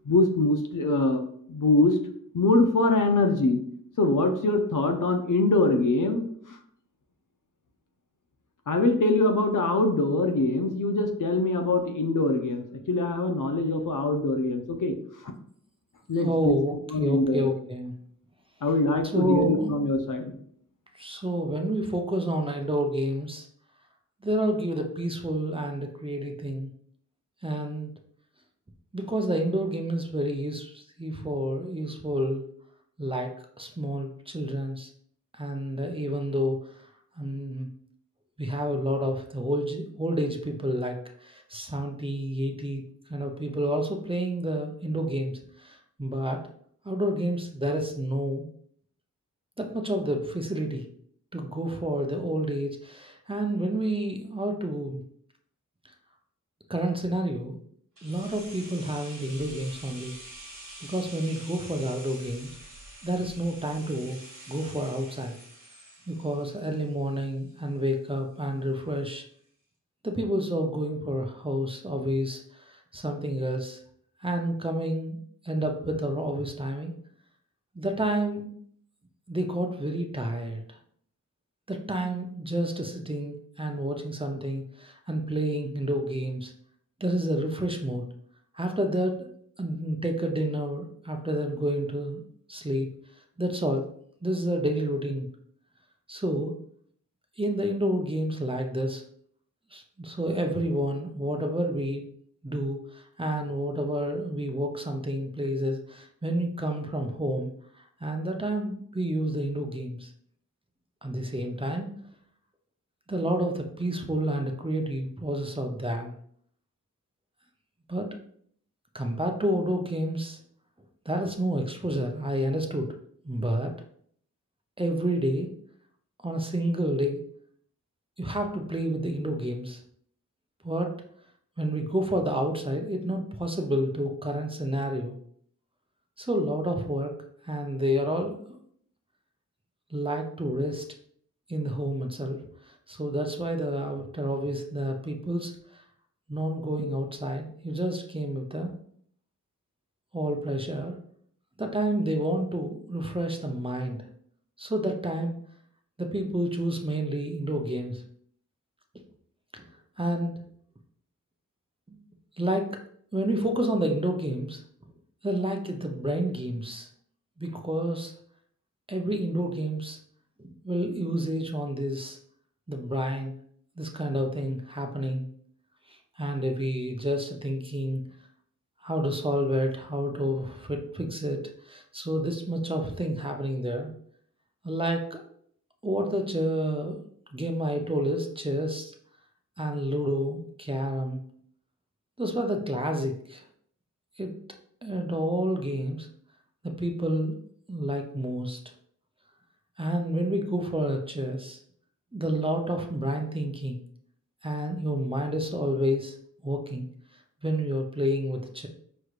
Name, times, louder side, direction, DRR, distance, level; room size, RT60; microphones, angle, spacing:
voice 1, 0.1-1.2 1.5-2.0 2.3-3.6 4.0-6.2 6.5-6.6 8.7-14.9 15.2-15.3 16.1-16.6 16.9-17.4 18.6-20.3, left 2 dB, 65° left, 5 dB, 0.6 m, -23 dB
voice 2, 16.2-17.9 19.1-19.8 20.9-23.5 24.2-26.7 27.4-27.9 28.9-32.4 33.0-33.3 33.6-34.9 35.4-36.7 37.2-37.7 38.4-42.8 43.1-46.4 46.8-48.5 49.6-50.9 51.3-55.0 56.7-57.6 58.0-60.1 60.9-62.5 63.0-64.2 64.5-65.3 66.1-69.2 70.0-73.8 74.2-75.2 75.4-76.9 77.7-78.5 79.3-80.6 81.7-86.5 87.0-88.1 88.5-89.3 89.6-92.2 92.5-92.9 93.4-93.9 94.2-95.3 96.1-96.5 97.4-99.0 99.7-102.0 102.4-107.5 108.0-110.1 111.0-111.9 113.1-116.1 117.9-118.1 118.9-120.4 121.1-122.9 123.2-123.7 124.8-125.5 126.2-127.2 128.2-129.8 130.6-130.9 131.6-135.2 136.2-137.1 137.4-138.6 139.9-140.8 141.5-142.4 142.7-145.8 146.3-148.7 150.1-150.9 151.6-154.0 154.6-155.4 156.0-158.0 159.5-159.7 160.0-160.4 161.9-162.0 162.4-162.7 163.1-164.6 165.2-166.9 167.4-168.1 168.9-170.0 170.6-172.2 172.7-173.3 173.8-175.3 176.2-178.0 178.8-183.9 184.6-185.2 185.8-187.0 187.3-188.9 189.6-191.2 192.2-193.4 194.2-194.3 194.8-196.1 196.6-197.3 197.7-198.6 199.8-201.6 202.1-203.8 204.4-206.2 206.4-206.9 207.4-208.7, right 1 dB, 15° right, 3 dB, 0.6 m, -29 dB
sound 1, 58.0-67.8 68.1-68.2, right 1 dB, 75° right, 1.4 m, -47 dB
4.7 x 3.1 x 2.4 m, 0.62 s
cardioid pair, 40°, 33 cm